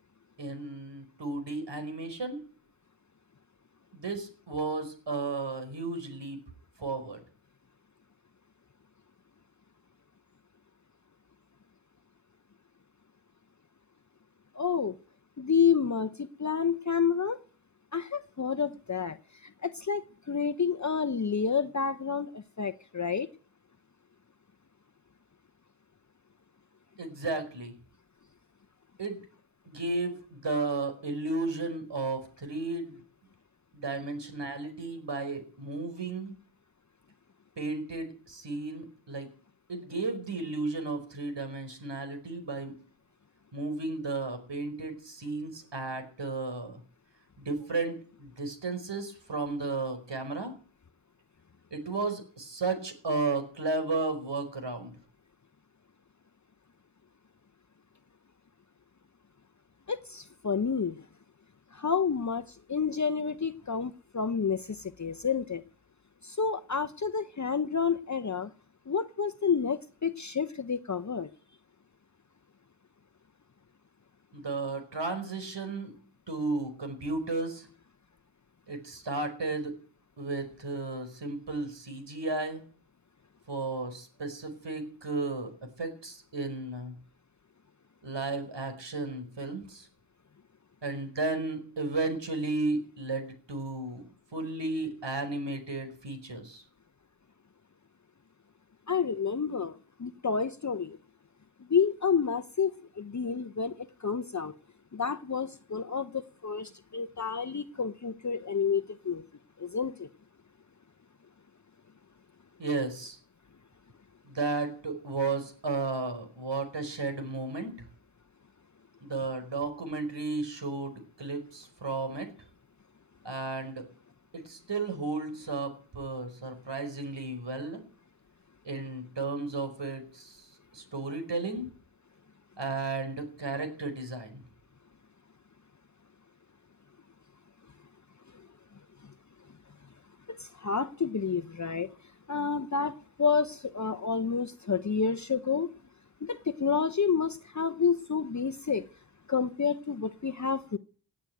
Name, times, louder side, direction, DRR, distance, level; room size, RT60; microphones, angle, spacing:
voice 1, 0.4-2.4 3.9-6.4 6.8-7.2 27.0-27.7 29.0-29.2 29.7-33.0 33.7-36.3 37.6-39.3 39.7-42.7 43.5-46.8 47.4-50.5 51.7-54.9 74.3-75.9 76.3-77.7 78.7-79.8 80.2-82.6 83.5-85.5 85.8-87.0 88.0-89.9 90.8-94.0 94.3-96.6 112.6-113.2 114.2-117.9 119.0-122.3 123.2-123.8 124.3-127.8 128.6-131.7 132.6-134.4, right 3 dB, 65° right, 8 dB, 4.9 m, -34 dB
voice 2, 14.5-14.9 15.4-17.4 17.9-23.3 59.9-61.1 61.7-65.6 66.2-68.5 68.9-71.3 98.9-101.0 101.7-104.5 104.9-109.2 109.6-110.1 138.3-138.4 140.3-141.9 142.3-145.7 146.2-148.8 149.3-150.8, left 6 dB, 40° left, 10 dB, 0.9 m, -29 dB
17.5 x 9.0 x 9.1 m, 0.43 s
cardioid pair, 40°, 45 cm